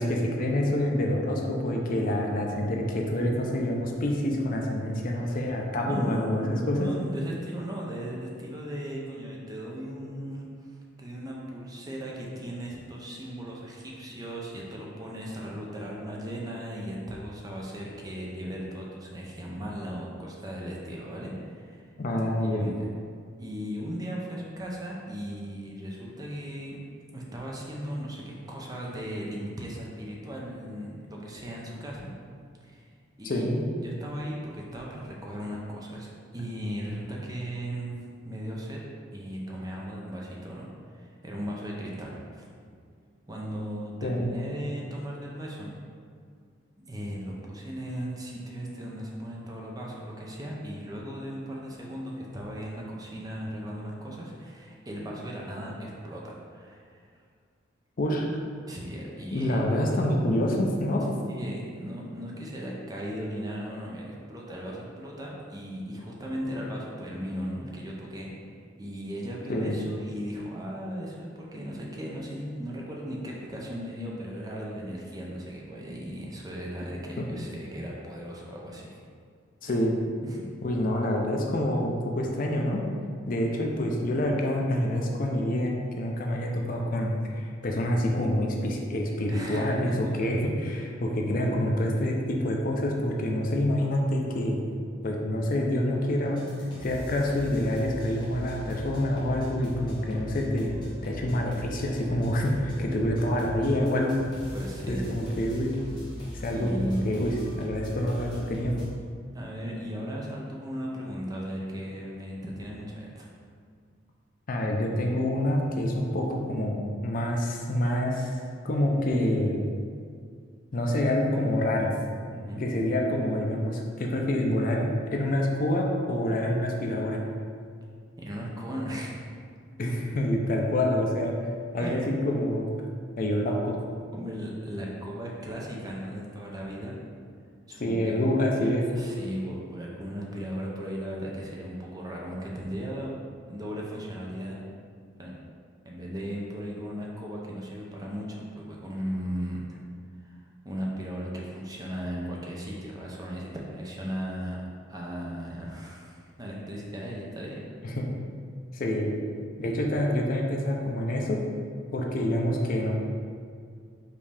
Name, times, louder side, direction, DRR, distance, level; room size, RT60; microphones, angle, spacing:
voice 1, 0.0-6.9 22.0-22.6 33.2-33.6 44.0-44.3 58.0-58.3 59.3-61.1 69.5-69.8 77.2-77.3 79.6-80.0 80.6-82.8 83.3-94.6 95.0-96.4 96.8-100.7 101.0-104.2 104.9-105.7 106.3-108.7 114.5-118.4 118.6-119.6 120.7-121.9 122.6-127.2 129.8-132.7 133.2-133.8 137.8-139.0 157.8-158.1 158.7-159.2 159.6-161.4 161.9-162.9, left 1 dB, 45° left, 0 dB, 0.4 m, -27 dB
voice 2, 5.7-22.8 23.4-26.8 27.1-32.1 32.6-32.9 33.2-33.5 33.8-38.8 39.1-42.4 43.3-45.7 46.8-57.1 58.7-59.6 61.3-79.0 79.6-79.7 80.2-80.4 89.3-89.9 104.5-105.1 106.5-107.1 109.3-113.3 122.3-122.6 128.2-129.2 131.8-132.1 134.1-136.9 137.7-138.3 138.5-143.1 143.5-144.6 145.2-145.3 145.8-149.6 150.2-154.6 154.9-157.7, equal, 20° right, -3 dB, 0.6 m, -37 dB
sound 1, 96.2-108.9, equal, 25° left, 1.1 m, -40 dB
5.2 x 2.7 x 3.3 m, 2.1 s
head